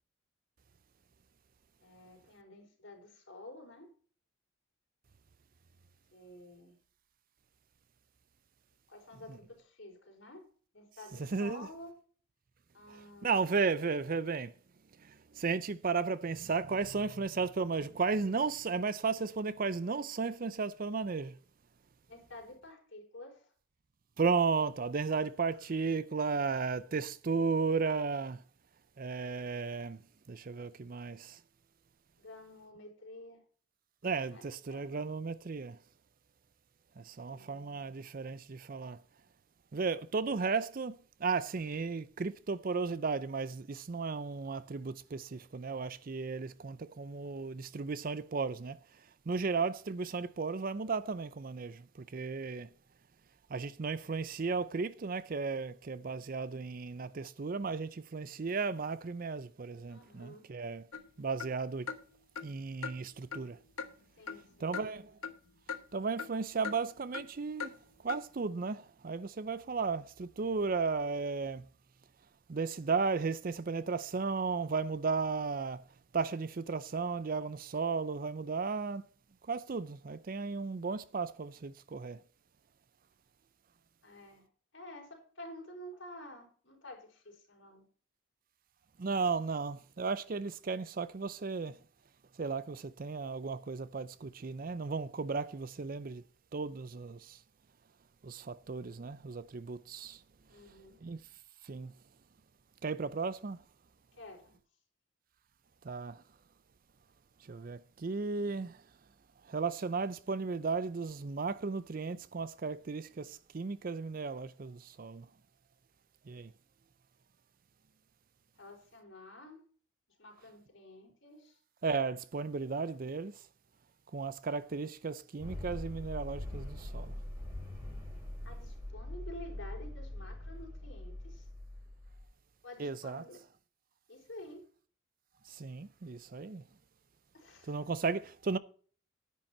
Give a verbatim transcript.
É, tem a densidade do solo, né? E... Quais são os atributos físicos, né? Densidade do solo. hum... Não, vê, vê, vê bem. Se a gente parar para pensar quais são influenciados pelo manejo, quais não, é mais fácil responder quais não são influenciados pelo manejo. Densidade de partículas. Pronto, a densidade de partícula, textura, é, deixa eu ver o que mais. Granulometria. É, textura e granulometria. É só uma forma diferente de falar. Vê, todo o resto... Ah, sim, e criptoporosidade, mas isso não é um atributo específico, né? Eu acho que ele conta como distribuição de poros, né? No geral, a distribuição de poros vai mudar também com o manejo, porque a gente não influencia o cripto, né? Que é, que é baseado em, na textura, mas a gente influencia macro e meso, por exemplo, né? Que é baseado em estrutura. Então vai, então vai influenciar basicamente quase tudo, né? Aí você vai falar estrutura, é, densidade, resistência à penetração, vai mudar taxa de infiltração de água no solo, vai mudar quase tudo. Aí tem aí um bom espaço para você discorrer. É, é, essa pergunta não tá, não tá difícil, não. Não, não. Eu acho que eles querem só que você, sei lá, que você tenha alguma coisa para discutir, né? Não vão cobrar que você lembre de todos os... os fatores, né? Os atributos. Uhum. Enfim. Quer ir para a próxima? Quero. Tá. Deixa eu ver aqui. Relacionar a disponibilidade dos macronutrientes com as características químicas e mineralógicas do solo. E aí? Relacionar os macronutrientes... É, a disponibilidade deles com as características químicas e mineralógicas do solo. Disponibilidade dos macronutrientes. Exato. Isso aí. Sim, isso aí. Tu não consegue, tu não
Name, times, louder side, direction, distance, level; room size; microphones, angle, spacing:
voice 1, 1.8-3.9 6.1-6.8 8.9-10.4 10.7-11.9 12.7-13.4 22.1-23.5 26.5-26.6 32.2-33.4 34.3-34.4 34.7-34.9 37.3-37.9 59.9-60.5 64.2-64.7 84.0-87.8 100.5-101.0 104.1-104.6 118.5-119.6 120.1-121.6 128.2-131.5 132.6-133.4 134.1-134.6 137.3-137.8, left 1 dB, 55° left, 4.4 m, -50 dB
voice 2, 11.3-11.7 13.2-14.5 15.0-21.4 24.2-28.4 29.0-30.0 30.3-31.4 34.0-35.8 37.0-39.0 39.7-48.8 49.3-52.7 53.5-60.8 61.2-61.9 62.4-63.6 64.6-65.2 65.9-67.7 68.0-71.6 72.5-75.8 76.1-79.0 79.5-82.2 89.0-91.8 92.4-96.2 96.5-97.4 98.2-100.2 101.0-101.2 101.6-101.9 102.8-103.6 105.8-106.2 107.4-108.8 109.5-115.3 116.3-116.5 121.8-123.4 124.1-127.2 132.8-133.2 135.5-136.6 137.7-138.6, right 4 dB, 40° right, 0.5 m, -34 dB
sound 1, 60.9-61.1 61.4-61.5 61.9-62.0 62.4-62.5 62.8-62.9 63.3-63.4 63.8-63.9 64.3-64.5 64.7-64.9 65.2-65.3 65.7-65.8 66.2-66.3 66.6-66.8 67.1-67.3 67.6-67.7 68.1-68.2, left 6 dB, 75° left, 1.1 m, -39 dB
sound 2, 125.4-132.3, left 1 dB, 20° right, 6.6 m, -42 dB
10.5 x 9.3 x 4.3 m
head